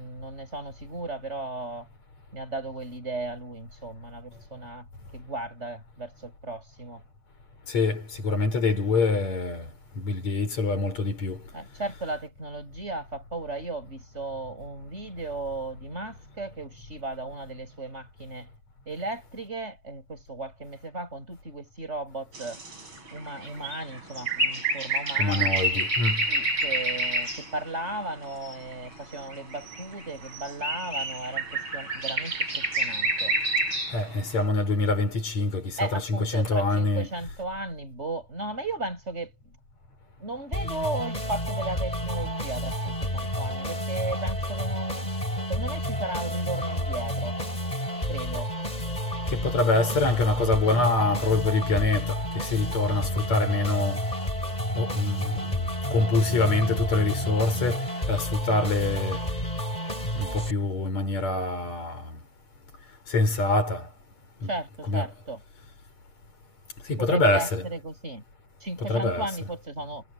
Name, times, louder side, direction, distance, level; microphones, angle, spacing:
voice 1, 0.0-1.9 2.3-4.9 5.1-7.0 11.5-18.5 18.9-22.6 23.1-25.5 26.3-33.4 35.8-39.3 40.2-45.1 45.5-47.4 48.1-48.5 64.4-65.4 67.0-68.2 68.6-70.0, right 2 dB, 20° right, 7.6 m, -35 dB
voice 2, 7.7-11.4 25.2-26.2 33.9-37.1 49.3-54.0 54.8-59.2 60.1-62.2 63.1-63.9 64.4-64.5 64.9-65.1 66.8-67.6 68.9-69.3, left 2 dB, 55° left, 8.5 m, -25 dB
sound 1, 22.3-27.6 27.9-34.4, right 2 dB, 35° right, 7.6 m, -29 dB
sound 2, 40.5-60.5, equal, 10° left, 6.0 m, -30 dB
omnidirectional pair, 3.7 m